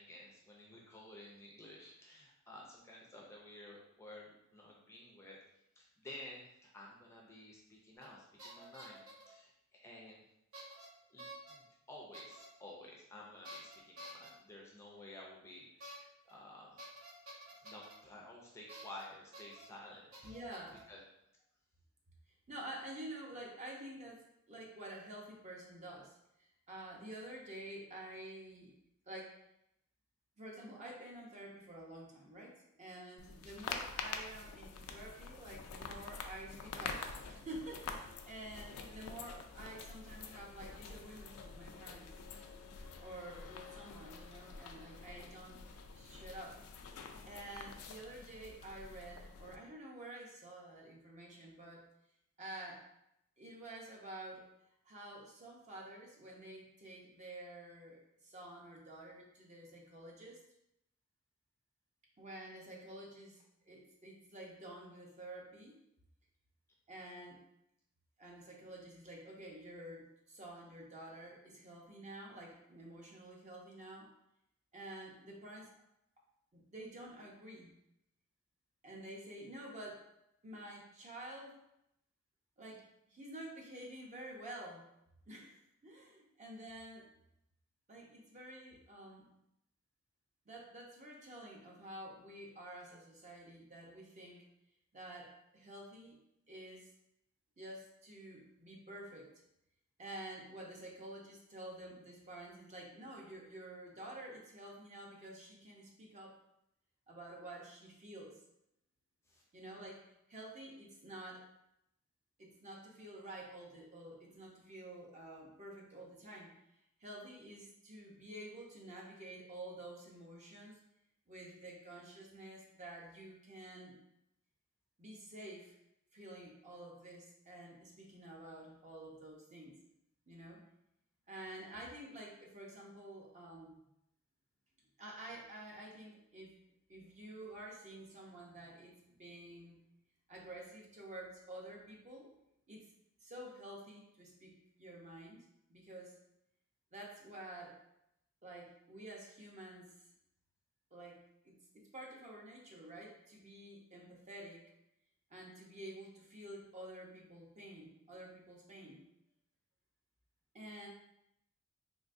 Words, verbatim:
again, it's when we call it in English, uh, some kind of stuff that we're we're not agreeing with, then I'm gonna be speaking out, speaking my mind, and l- always, always, I'm gonna be speaking my mind. There's no way I will be. Um, no, I will stay quiet or stay silent Yeah. because No, I, and you know, like I think that's like what a healthy person does. Uh, the other day, I like, for example, I've been on therapy for a long time, right? And the more I am in therapy, like the more I speak up, and the more I sometimes have like disagreements with my parents or with someone, you know, and like I don't shut up. And the other day I read, or I don't know where I saw that information, but uh, it was about how some fathers, when they take their son or daughter to the psychologist, when the psychologist, it's it's like done with therapy, and and the psychologist is like, okay, your son, your daughter is healthy now, like emotionally healthy now, and the parents, they don't agree, and they say no, but my child, like he's not behaving very well. And then like it's very um that that's very telling of how we are as a society, that we think that healthy is just to be perfect. And what the psychologists tell them, these parents, is like, no, your, your daughter is healthy now because she can speak up about what she feels. You know, like healthy, it's not it's not to feel right all the all, it's not to feel uh, perfect all the time. Healthy is to be able to navigate all those emotions with the consciousness that you can be safe feeling all of this and speaking about all of those things, you know. And I think, like, for example, um, I, I, I think if if you are seeing someone that is being aggressive towards other people, it's so healthy to speak your mind, because that's what, like, we as humans, like, it's it's part of our nature, right? To be empathetic and to be able to feel other people pain, other people's pain. And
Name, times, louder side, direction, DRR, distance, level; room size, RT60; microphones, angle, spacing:
voice 1, 0.0-5.4 5.8-10.2 11.1-16.8 17.6-20.4 20.9-21.0 109.3-109.4, left 1 dB, 15° left, -3 dB, 0.5 m, -53 dB
sound 1, 8.0-8.1 8.4-9.3 10.5-10.9 11.2-11.5 12.1-12.5 13.4-14.3 15.8-16.0 16.3-16.4 16.8-17.9 18.7-19.0 19.3-19.7 20.1-20.8, right 1 dB, 75° right, 0.9 m, -51 dB
voice 2, 20.2-20.8 22.5-28.7 29.1-29.3 30.4-42.1 43.0-45.6 45.9-46.6 47.3-51.8 52.4-52.8 53.4-54.5 54.8-60.4 62.2-65.8 66.9-67.4 68.2-74.1 74.7-75.7 76.2-76.3 76.5-77.7 78.8-80.0 80.4-81.6 82.6-84.8 85.3-87.1 87.9-89.3 90.5-94.4 94.9-96.2 96.5-96.9 97.6-99.3 100.0-106.4 107.1-108.4 109.5-111.5 112.4-116.5 117.0-120.8 121.3-123.9 125.0-125.8 126.1-129.8 130.3-130.6 131.3-133.8 135.0-136.5 136.9-139.8 140.3-142.3 142.7-142.9 143.2-146.1 146.9-147.7 148.4-149.9 150.9-154.6 155.3-159.0 160.5-160.9, right 1 dB, 35° right, -2 dB, 0.7 m, -50 dB
sound 2, 33.2-49.6, left 5 dB, 90° left, 0.4 m, -47 dB
3.7 x 2.6 x 2.5 m, 0.81 s
head